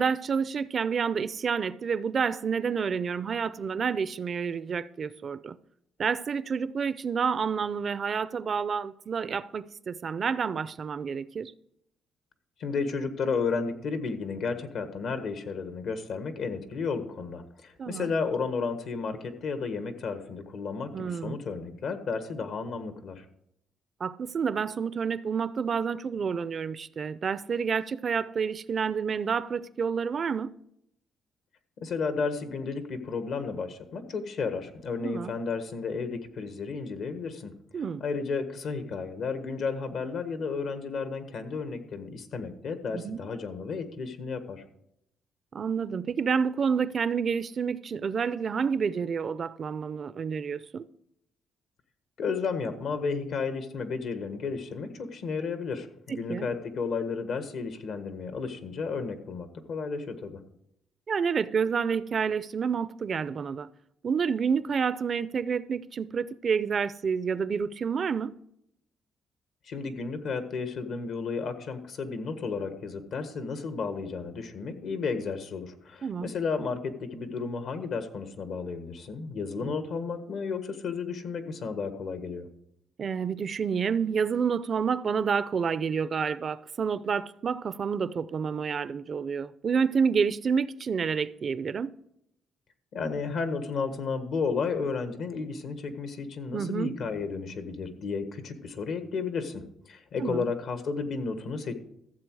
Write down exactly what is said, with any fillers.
Ders çalışırken bir anda isyan etti ve "Bu dersi neden öğreniyorum, hayatımda nerede işime yarayacak?" diye sordu. Dersleri çocuklar için daha anlamlı ve hayata bağlantılı yapmak istesem nereden başlamam gerekir? Şimdi çocuklara öğrendikleri bilginin gerçek hayatta nerede işe yaradığını göstermek en etkili yol bu konuda. Tamam. Mesela oran orantıyı markette ya da yemek tarifinde kullanmak gibi Hımm. somut örnekler dersi daha anlamlı kılar. Haklısın da ben somut örnek bulmakta bazen çok zorlanıyorum işte. Dersleri gerçek hayatta ilişkilendirmenin daha pratik yolları var mı? Mesela dersi gündelik bir problemle başlatmak çok işe yarar. Örneğin Tamam. fen dersinde evdeki prizleri inceleyebilirsin. Hımm. Ayrıca kısa hikayeler, güncel haberler ya da öğrencilerden kendi örneklerini istemek de Hı dersi hı. daha canlı ve etkileşimli yapar. Anladım. Peki ben bu konuda kendimi geliştirmek için özellikle hangi beceriye odaklanmamı öneriyorsun? Gözlem yapma ve hikayeleştirme becerilerini geliştirmek çok işine yarayabilir. Günlük Peki. hayattaki olayları dersle ilişkilendirmeye alışınca örnek bulmak da kolaylaşıyor tabii. Yani evet, gözlem ve hikâyeleştirme mantıklı geldi bana da. Bunları günlük hayatıma entegre etmek için pratik bir egzersiz ya da bir rutin var mı? Şimdi günlük hayatta yaşadığın bir olayı akşam kısa bir not olarak yazıp derse nasıl bağlayacağını düşünmek iyi bir egzersiz olur. Tamam. Mesela marketteki bir durumu hangi ders konusuna bağlayabilirsin? Yazılı not almak mı yoksa sözlü düşünmek mi sana daha kolay geliyor? Eee, bir düşüneyim. Yazılı not almak bana daha kolay geliyor galiba. Kısa notlar tutmak kafamı da toplamama yardımcı oluyor. Bu yöntemi geliştirmek için neler ekleyebilirim? Yani her notun altına bu olay öğrencinin ilgisini çekmesi için Hı nasıl bir hı. hikayeye dönüşebilir diye küçük bir soru ekleyebilirsin. Ek Tamam. olarak haftada bir notunu seç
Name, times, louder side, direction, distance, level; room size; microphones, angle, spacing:
voice 1, 0.0-5.6 6.0-11.5 17.8-18.1 20.9-21.4 24.0-30.5 35.0-35.4 37.7-38.0 42.9-43.2 45.5-50.8 56.1-56.5 61.1-63.7 64.0-68.3 76.0-76.3 79.6-79.8 83.0-91.9 96.5-96.9 100.2-100.5, right 6 dB, 45° right, 0.5 m, -29 dB
voice 2, 12.6-23.2 31.8-37.5 38.0-44.6 52.2-60.4 69.6-82.5 92.9-101.7, left 4 dB, 70° left, 1.6 m, -33 dB
14.5 x 7.6 x 4.7 m
cardioid pair, 90°, 0 cm